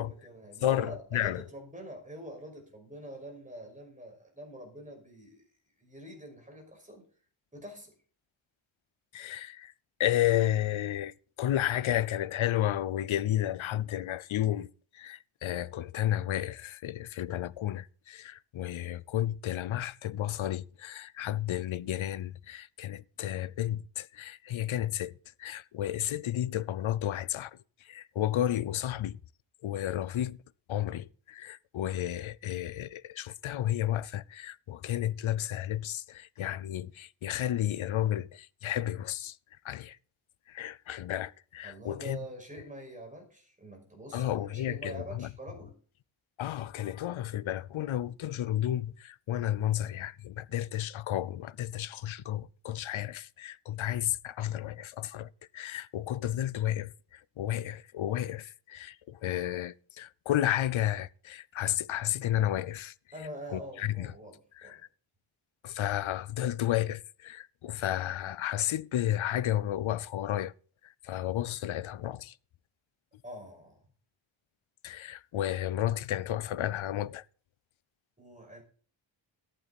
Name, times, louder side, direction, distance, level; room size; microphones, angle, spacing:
voice 1, 0.0-5.5 5.8-7.0 7.5-8.0 41.6-45.8 63.1-64.8 73.2-73.8 78.2-78.6, equal, 15° right, 5.6 m, -45 dB
voice 2, 0.6-1.4 9.1-9.7 10.0-29.2 29.6-30.4 30.7-39.4 39.6-40.0 40.5-42.2 44.1-45.3 46.4-62.9 63.5-64.1 64.6-64.8 65.6-70.5 70.8-72.3 74.8-77.2, left 12 dB, 80° left, 0.7 m, -32 dB
14.5 x 11.5 x 4.2 m
wide cardioid pair, 135°, 47 cm